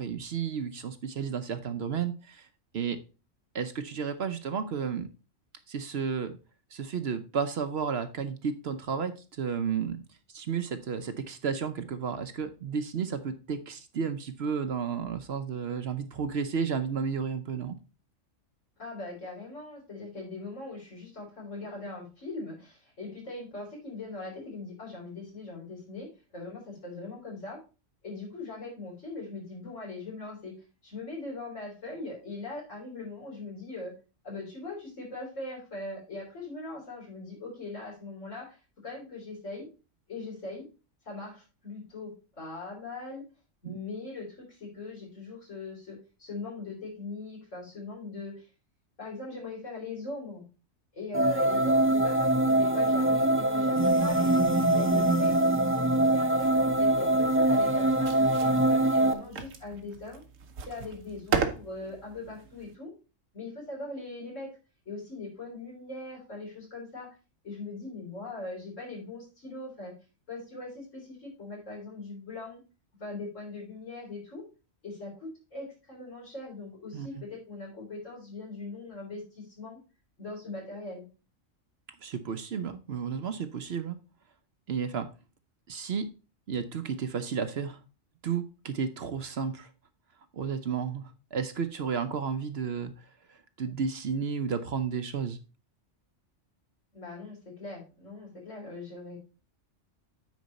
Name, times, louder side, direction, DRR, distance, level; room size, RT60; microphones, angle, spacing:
voice 1, 0.0-2.5 2.7-3.0 3.5-5.1 5.7-6.4 6.7-10.0 10.3-17.8 43.6-43.8 76.9-77.2 82.0-84.0 84.7-85.1 85.7-86.1 86.5-87.8 88.2-89.7 90.3-95.4, right 6 dB, 60° right, 9 dB, 0.9 m, -32 dB
voice 2, 18.8-27.6 28.0-30.5 30.8-33.9 34.2-38.6 38.8-39.7 40.1-40.7 41.1-43.2 43.6-48.5 49.0-50.4 50.9-54.4 54.7-60.2 60.6-62.9 63.3-64.5 64.9-67.1 67.4-69.9 70.3-72.6 73.0-74.4 74.8-79.8 80.2-81.1 96.9-99.2, left 2 dB, 75° left, -2 dB, 4.2 m, -41 dB
sound 1, 51.1-59.1, right 1 dB, 15° right, 0.5 m, -23 dB
sound 2, 56.4-62.8, right 5 dB, 80° right, 1.3 m, -37 dB
9.4 x 4.5 x 4.0 m, 0.31 s
omnidirectional pair, 1.3 m